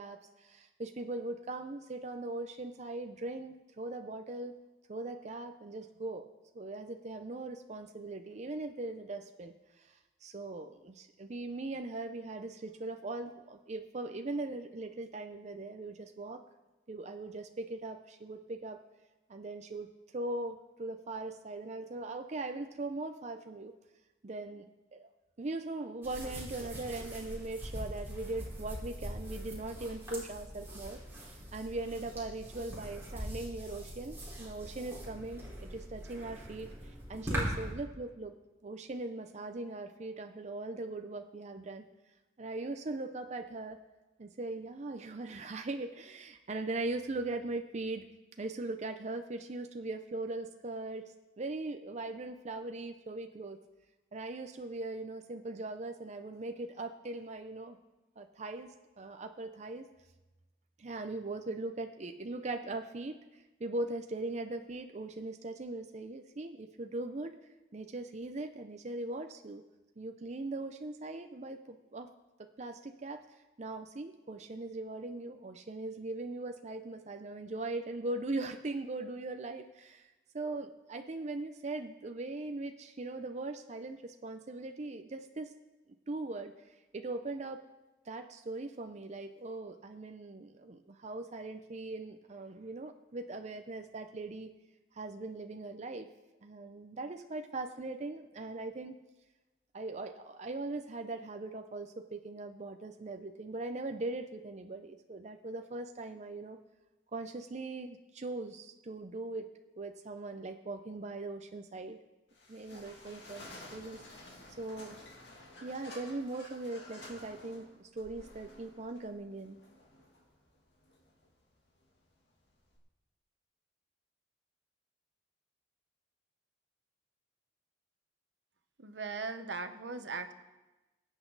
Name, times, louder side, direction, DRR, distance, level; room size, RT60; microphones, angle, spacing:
voice 1, 0.0-4.6 4.9-6.3 6.5-16.4 16.9-18.8 19.3-19.9 20.1-23.7 24.2-25.1 25.4-38.3 38.6-41.8 42.4-43.8 44.2-48.0 48.4-53.6 54.1-57.8 58.2-59.9 60.8-67.4 67.7-69.6 70.0-72.1 72.4-85.5 86.1-87.6 88.0-94.5 94.9-96.1 96.4-99.0 99.7-106.6 107.1-109.5 109.8-112.0 112.5-115.0 115.6-119.6, right 2 dB, 40° right, 5 dB, 0.6 m, -40 dB
sound 1, 26.0-37.7, equal, 15° right, 4.3 m, -42 dB
sound 2, 112.3-122.8, left 1 dB, 70° left, 2.6 m, -53 dB
voice 2, 128.8-130.3, right 4 dB, 75° right, 8 dB, 1.0 m, -39 dB
23.0 x 8.2 x 4.0 m, 1.1 s
head